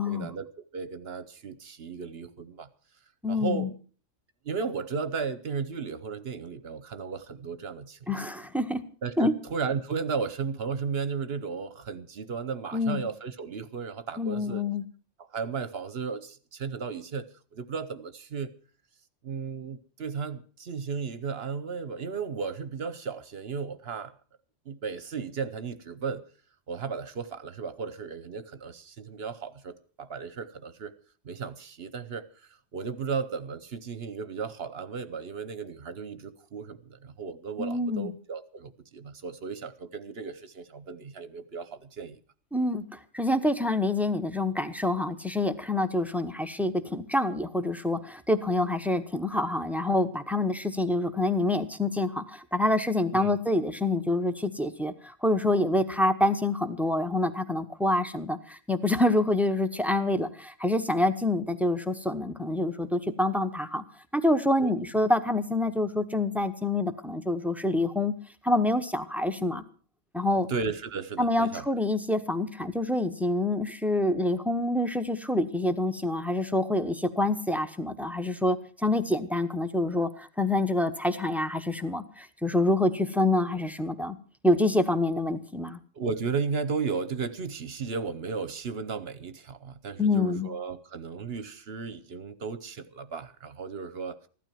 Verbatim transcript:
这个男的哦。准备跟她去提一个离婚吧。然嗯。后因为我知道在电视剧里或者电影里边，我看到过很多这样的情节。但是突然出现在我身朋友身边，就是这种很极端的，马上要嗯。分手离婚，然后打官司，嗯。还要卖房子，牵扯到一切，我就不知道怎么去，嗯，对她进行一个安慰吧。因为我是比较小心，因为我怕一每次一见她一直问，我怕把她说烦了是吧？或者是人人家可能心情比较好的时候，把把这事儿可能是没想提，但是我就不知道怎么去进行一个比较好的安慰吧。因为那个女孩儿就一直哭什么的，然后我跟我老婆都嗯。比较措手不及吧，所所以想说根据这个事情想问你一下有没有比较好的建议吧？嗯，首先非常理解你的这种感受哈，其实也看到就是说你还是一个挺仗义，或者说对朋友还是挺好哈。然后把他们的事情就是说可能你们也亲近哈，把她的事情当做嗯。自己的事情，就是说去解决，或者说也为她担心很多。然后呢，她可能哭啊什么的，也不知道如何就是去安慰了，还是想要尽你的就是说所能，可能就是说多去帮帮她哈。那就是说嗯。你说到他们现在就是说正在经历的可能就是说是离婚，他们没有小孩是吗？然后对，是的是的，他们要没小孩。处理一些房产，就是说已经是离婚律师去处理这些东西吗？还是说会有一些官司呀什么的？还是说相对简单，可能就是说分分这个财产呀，还是什么？就是说如何去分呢？还是什么的？有这些方面的问题吗？我觉得应该都有，这个具体细节我没有细问到每一条啊，但是就是嗯。说可能律师已经都请了吧。然后就是说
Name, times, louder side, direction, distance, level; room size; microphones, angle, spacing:
voice 1, 0.0-2.7 3.3-3.7 4.4-8.3 9.0-14.6 15.2-18.5 19.2-24.1 24.6-26.2 26.7-30.9 31.2-42.2 53.1-53.4 64.6-64.7 70.5-71.7 85.9-94.3, right 5 dB, 60° right, 1.1 m, -35 dB
voice 2, 3.2-3.7 8.1-8.8 9.2-9.3 12.7-13.0 14.2-14.8 37.6-38.1 42.5-42.8 43.1-63.8 64.1-68.1 68.4-69.6 70.1-70.5 71.2-84.2 84.4-85.8 90.0-90.5, left 2 dB, ahead, 1.0 m, -26 dB
15.5 x 12.5 x 6.0 m
omnidirectional pair, 1.3 m